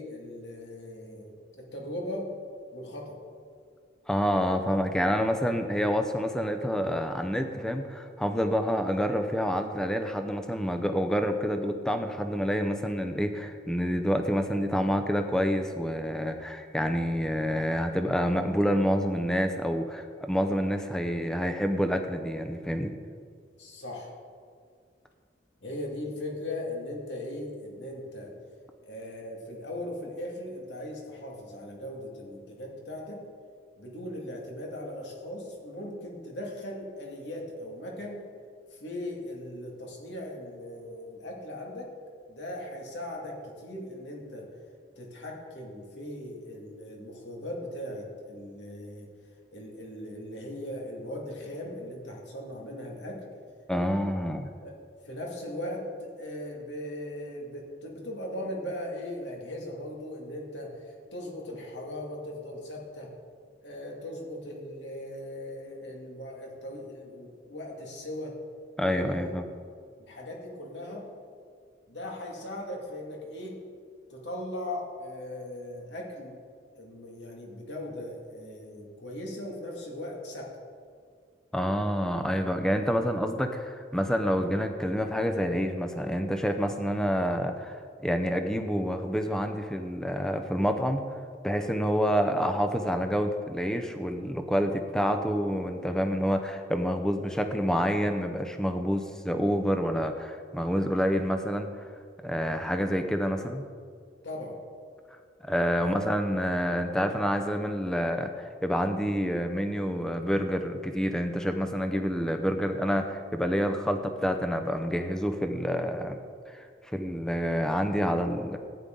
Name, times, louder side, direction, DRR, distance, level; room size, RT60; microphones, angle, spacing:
voice 1, 0.0-2.3 2.7-3.2 23.6-24.1 25.6-28.3 28.8-33.3 33.8-38.2 38.7-41.9 42.3-44.5 45.0-49.1 49.5-53.2 54.6-54.7 55.0-63.1 63.6-68.4 68.9-69.3 70.0-71.1 71.9-73.6 74.1-76.4 76.8-80.5 104.2-104.6 105.8-106.0, left 1 dB, 75° left, -1 dB, 2.3 m, -39 dB
voice 2, 4.1-22.9 53.7-54.5 68.8-69.4 81.5-91.0 91.4-101.9 102.2-103.6 105.4-116.2 116.5-116.7 116.9-118.6, equal, 5° left, 6 dB, 0.7 m, -28 dB
15.0 x 9.8 x 3.9 m, 2.1 s
head